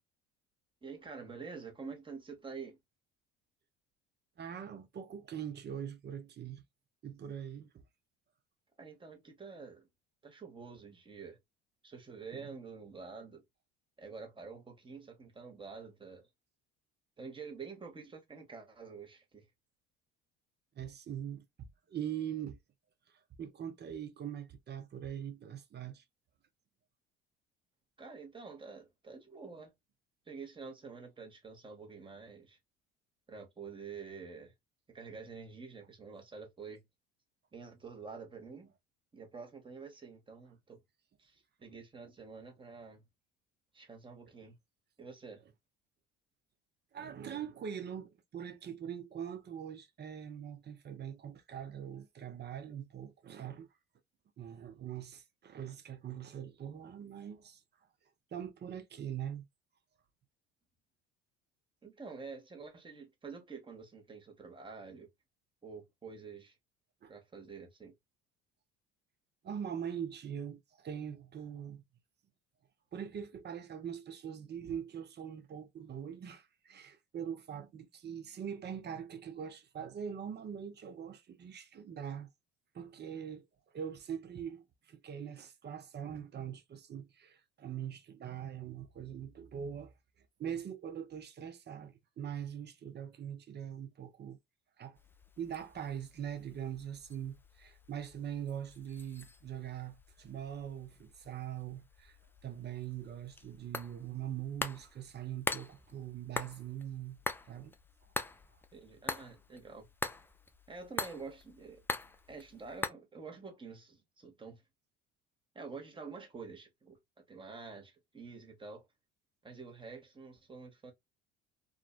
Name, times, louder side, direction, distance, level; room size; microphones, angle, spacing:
voice 1, 0.8-2.8 8.8-9.9 10.2-11.4 11.8-13.4 14.0-16.3 17.2-19.5 28.0-29.7 30.3-32.6 33.3-34.5 34.9-36.8 37.5-38.7 39.1-40.8 41.2-43.0 43.7-44.6 45.0-45.4 61.8-65.1 65.6-66.5 67.1-67.9 108.7-109.9 110.7-111.8 112.3-114.6 115.5-118.9 119.4-120.9, right 4 dB, 15° right, 1.0 m, -48 dB
voice 2, 4.4-6.6 7.0-7.7 12.3-12.4 20.8-21.4 21.9-22.6 23.4-26.0 46.9-53.7 54.4-57.6 58.3-59.5 67.0-67.1 69.4-71.8 72.9-82.3 82.7-83.5 83.7-89.9 90.4-94.4 94.8-95.0 95.4-102.2 102.4-107.2 107.5-107.7, right 9 dB, 35° right, 0.7 m, -42 dB
sound 1, 95.0-112.9, left 3 dB, 5° left, 0.3 m, -44 dB
2.5 x 2.2 x 2.3 m
hypercardioid pair, 70°, 31 cm